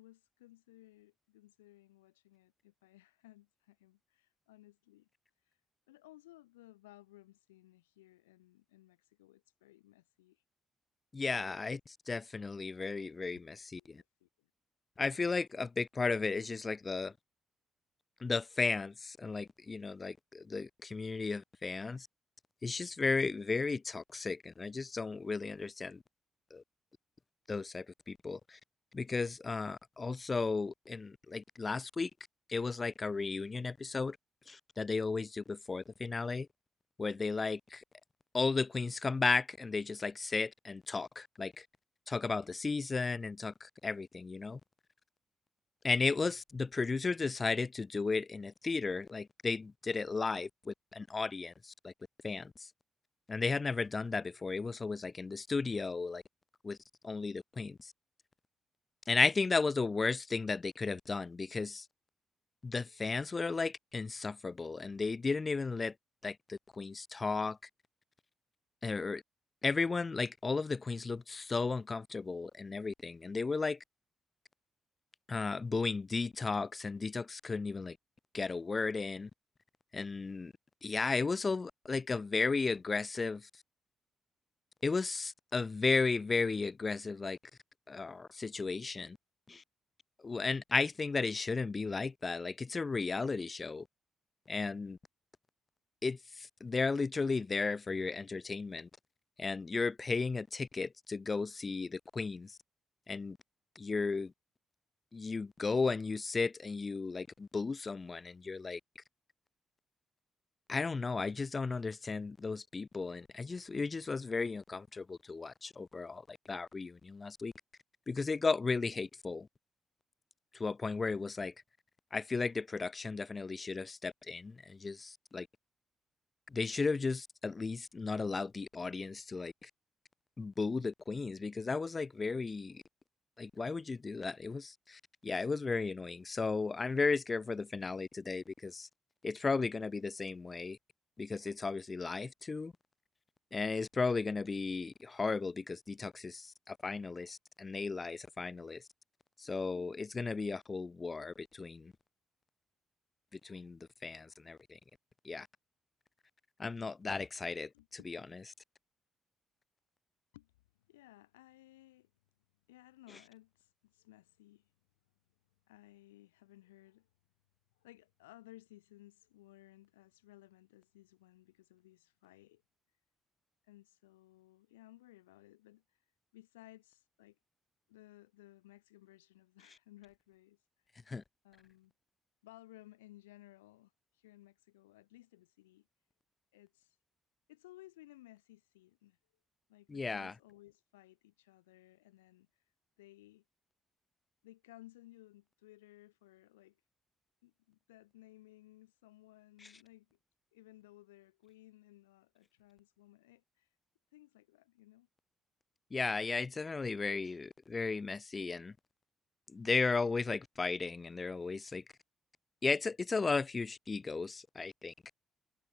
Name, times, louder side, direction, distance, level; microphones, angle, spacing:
voice 1, 0.0-5.1 5.4-5.6 5.9-10.4 13.3-13.4 13.8-14.5 157.7-158.1 160.3-160.5 160.9-162.1 162.7-164.7 165.7-167.1 167.7-172.6 173.6-176.0 176.3-177.4 177.9-180.6 181.4-181.9 182.4-185.9 186.5-187.0 187.5-189.2 189.7-192.6 193.0-193.4 194.4-196.8 197.4-200.2 200.5-203.7 204.1-205.1, left 17 dB, 85° left, 7.7 m, -59 dB
voice 2, 11.1-14.0 15.0-17.1 18.2-22.1 22.6-26.0 26.5-26.6 27.5-28.6 28.9-32.1 32.5-34.2 34.5-36.5 37.0-37.8 38.3-41.7 42.1-44.6 45.8-51.9 52.2-52.7 53.3-56.2 56.6-56.8 57.0-57.9 59.1-61.9 62.6-65.9 66.2-67.6 68.8-69.2 69.6-73.8 75.3-78.0 78.3-79.3 79.9-80.5 80.8-83.5 84.8-87.4 87.9-89.2 89.5-89.6 90.2-93.9 94.5-95.0 96.0-98.9 99.4-102.6 103.1-103.4 103.8-104.3 105.1-109.0 110.7-117.5 118.1-119.5 120.5-121.5 122.1-125.5 126.5-129.7 130.4-132.8 133.4-138.9 139.2-140.8 141.2-142.7 143.5-148.8 149.4-151.9 153.3-154.8 155.2-155.5 156.6-157.7 158.1-158.2 181.1-181.2 189.9-190.3 199.6-199.7 205.9-208.7 209.5-211.8 212.6-214.9, left 4 dB, 35° left, 0.4 m, -35 dB
hypercardioid pair, 40°, 0 cm